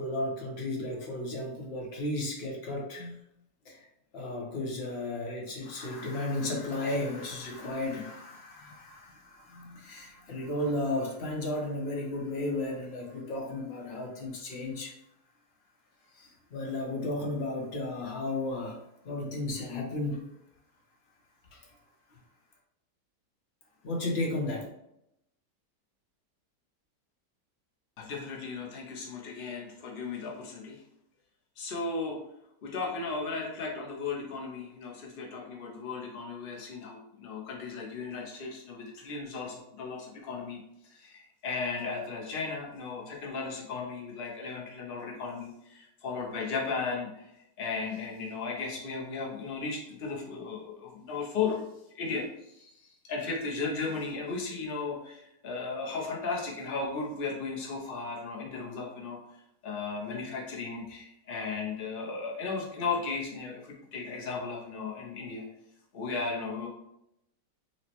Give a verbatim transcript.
A lot of countries, like for example, uh, trees get cut because uh, it's it's a demand and supply which is required, and it all uh, spans out in a very good way. Where like we're talking about how things change. Well, uh, we're talking about uh, how uh, a lot of things happen. What's your take on that? Uh, Definitely, you know, thank you so much again for giving me the opportunity. So we talk, you know, when I reflect on the world economy, you know, since we're talking about the world economy, we have seen how, you know, countries like the United States, you know, with trillions of dollars of economy, and as well as China, you know, second largest economy with like eleven trillion dollar economy, followed by Japan, and and you know, I guess we have we have you know reached to the uh, number four, India, and fifth is Ger- Germany, and we see you know uh, how fantastic and how good we are going so far, you know, in terms of you know uh, manufacturing, and uh, in our in our case, you know, if we take an example of you know in India, we are you know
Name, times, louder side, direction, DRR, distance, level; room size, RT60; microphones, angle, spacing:
voice 1, 0.0-3.2 3.6-3.9 4.1-14.9 16.1-20.3 21.5-21.8 22.1-22.2 23.8-24.7, left 2 dB, 50° left, 0 dB, 0.8 m, -34 dB
voice 2, 28.0-30.8 31.6-32.2 32.6-47.3 47.6-51.6 51.9-65.5 65.9-66.7, left 4 dB, 75° left, -2 dB, 0.5 m, -36 dB
5.8 x 2.1 x 2.9 m, 0.81 s
omnidirectional pair, 1.9 m